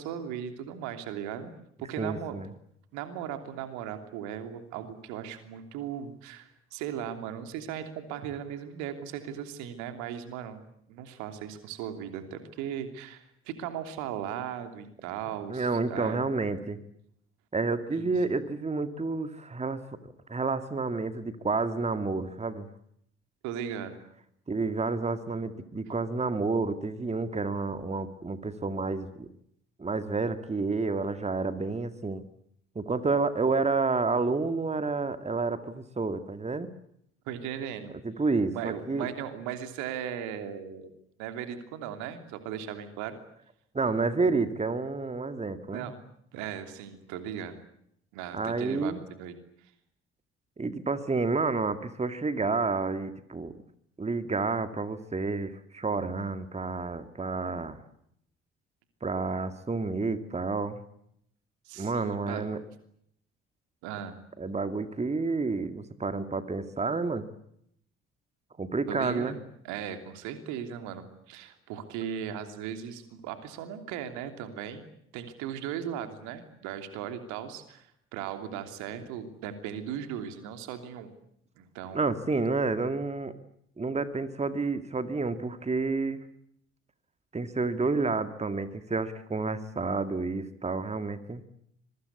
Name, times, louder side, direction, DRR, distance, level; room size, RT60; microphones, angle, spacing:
voice 1, 0.0-1.5 1.8-2.4 2.9-10.6 10.9-16.2 17.9-18.1 23.4-24.0 37.2-37.9 38.5-40.9 41.2-43.2 45.7-46.0 46.3-47.6 48.1-49.4 61.6-62.6 63.8-64.2 68.9-69.4 69.6-74.9 75.1-81.1 81.6-82.1 87.8-87.9, right 9 dB, 65° right, 8 dB, 3.0 m, -37 dB
voice 2, 2.0-2.5 15.5-16.8 17.5-19.8 20.3-22.7 24.5-29.3 29.8-32.2 32.8-36.7 38.0-39.1 43.7-45.9 48.3-49.0 50.6-53.5 54.0-57.8 59.0-60.8 61.8-62.6 64.4-67.3 68.6-69.4 81.9-83.3 83.8-86.2 87.3-91.4, right 3 dB, 20° right, 10 dB, 2.1 m, -30 dB
26.5 x 23.0 x 8.3 m, 0.73 s
figure-of-eight pair, 45°, 32 cm